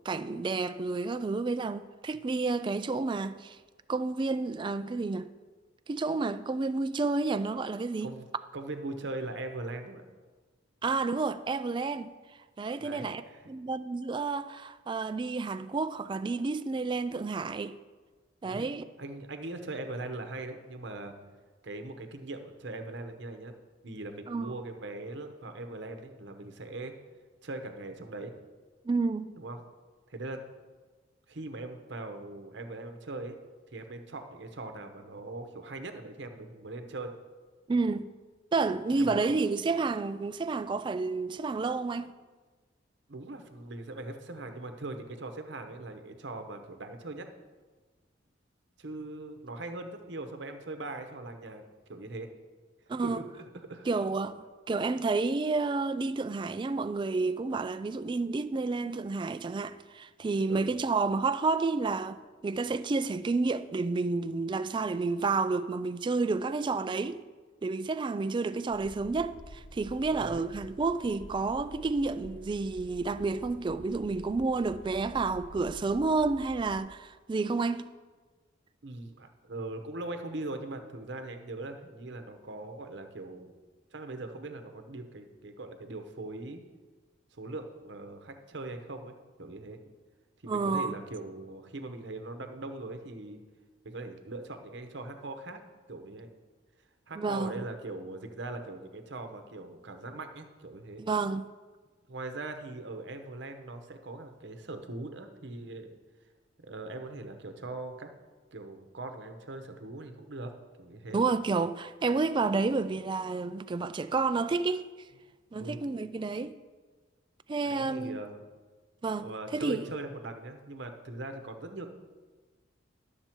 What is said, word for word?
cảnh đẹp rồi các thứ, với là thích đi cái chỗ mà công viên à, cái gì nhỉ, cái chỗ mà công viên vui chơi ấy nhỉ, nó gọi là cái gì? Công công viên vui chơi là Everland mà. À đúng rồi, Everland. Đấy, thế nên là Đấy. em phân vân giữa ờ, đi Hàn Quốc hoặc là đi Disneyland Thượng Hải. Ừ. Đấy. anh anh nghĩ là chơi Everland là hay đấy, nhưng mà cái một cái kinh nghiệm chơi Everland là như này nhá, vì là Ừ. mình mua cái vé vào Everland ấy là mình sẽ chơi cả ngày trong đấy, Ừ. đúng không? Thế nên là khi mà em vào Everland em chơi ấy, thì em nên chọn những cái trò nào mà nó kiểu hay nhất ở đấy thì em mới nên chơi. Ừ. Tức là đi vào đấy Em thì xếp hàng xếp hàng có phải xếp hàng lâu không anh? đúng là mình sẽ phải xếp hàng, nhưng mà thường những cái trò xếp hàng ấy là những cái trò mà kiểu đáng chơi nhất, chứ nó hay hơn rất nhiều so với em chơi ba cái trò làng nhàng kiểu như thế. Ờ, kiểu kiểu em thấy ờ, đi Thượng Hải nhá, mọi người cũng bảo là ví dụ đi Disneyland Thượng Hải chẳng hạn, thì mấy cái Ừ. trò mà hot hot ý là người ta sẽ chia sẻ kinh nghiệm để mình làm sao để mình vào được mà mình chơi được các cái trò đấy, để mình xếp hàng mình chơi được cái trò đấy sớm nhất. Thì không biết là ở Hàn Quốc thì có cái kinh nghiệm gì đặc biệt không, kiểu ví dụ mình có mua được vé vào cửa sớm hơn hay là gì không anh? Ừ. à, ờ, cũng lâu anh không đi rồi, nhưng mà thực ra thì anh nhớ là hình như là nó có gọi là kiểu, chắc là bây giờ không biết là nó có điều cái cái gọi là cái điều phối số lượng ờ, khách chơi hay không ấy, kiểu như thế. Thì Ờ. mình có thể là kiểu khi mà mình thấy nó đang đông rồi ấy, thì mình có thể lựa chọn những cái trò hardcore khác kiểu như thế. Hardcore ở đây Vâng. là kiểu dịch ra là kiểu những cái trò mà kiểu cảm giác mạnh ấy, kiểu như thế. Vâng. Ngoài ra thì ở Everland nó sẽ có cả cái sở thú nữa, thì ờ, em có thể là kiểu cho các kiểu con của em chơi sở thú thì cũng được, kiểu như Đúng thế. rồi, kiểu em cũng thích vào đấy bởi vì là kiểu bọn trẻ con nó thích ý, nó thích Ừ. mấy cái đấy. Thế Đấy thì um, ờ, vâng, và thế chơi thì chơi là một đằng nhé, nhưng mà thực ra thì còn rất nhiều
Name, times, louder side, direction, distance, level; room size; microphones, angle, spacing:
voice 1, 0.0-3.6 3.9-5.3 5.9-8.1 10.8-12.1 12.6-13.2 13.5-17.8 18.4-18.8 24.3-24.5 28.8-29.3 37.7-38.1 38.5-42.1 52.9-53.2 53.9-67.2 67.6-77.9 90.5-91.0 97.2-97.6 101.0-101.5 111.1-114.8 115.5-116.5 117.5-118.2 119.0-119.9, right 3 dB, 25° right, 0.3 m, -30 dB
voice 2, 8.5-10.0 12.8-13.5 18.4-18.7 19.0-21.1 21.6-23.5 23.8-26.9 27.4-28.3 29.4-29.6 30.1-30.4 31.3-33.4 33.7-37.1 39.0-39.3 43.1-47.3 48.8-52.3 53.0-53.9 60.5-60.7 70.1-70.4 78.8-83.5 83.9-86.6 87.3-89.8 90.4-93.4 93.8-95.6 95.9-96.3 97.1-101.0 102.1-105.9 106.6-108.1 108.5-110.5 110.8-111.2 115.5-115.8 117.6-118.4 119.2-121.9, right 2 dB, 65° right, 0.9 m, -40 dB
sound 1, 68.7-76.8, equal, 90° left, 1.1 m, -49 dB
11.5 x 6.7 x 4.5 m
head